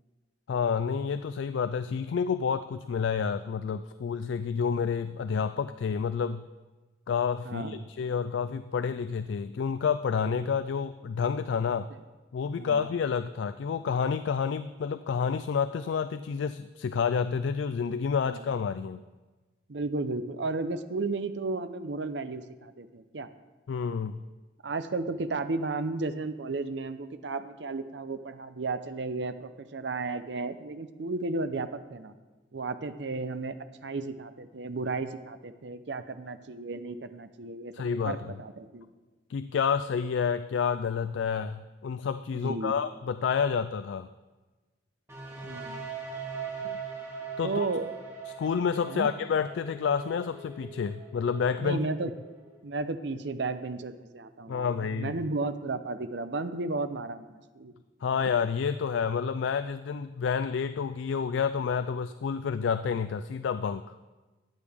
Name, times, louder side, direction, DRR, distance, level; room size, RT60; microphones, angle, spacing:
voice 1, 0.5-6.5 7.1-11.9 12.3-19.0 23.7-24.2 37.7-38.3 39.3-44.1 46.6-46.7 47.4-47.7 48.3-51.8 54.5-55.2 58.0-63.9, left 6 dB, 75° left, 12 dB, 0.3 m, -29 dB
voice 2, 7.4-7.9 11.9-12.0 12.6-12.9 18.2-18.4 19.7-23.3 24.6-32.1 32.5-33.5 33.8-38.9 42.3-42.8 45.4-45.9 47.4-47.9 48.9-49.1 51.6-52.1 52.6-57.7, right 3 dB, 65° right, 10 dB, 0.7 m, -34 dB
sound 1, 45.1-52.8, right 5 dB, 15° right, 2.0 m, -41 dB
13.5 x 9.9 x 3.5 m, 1.2 s
head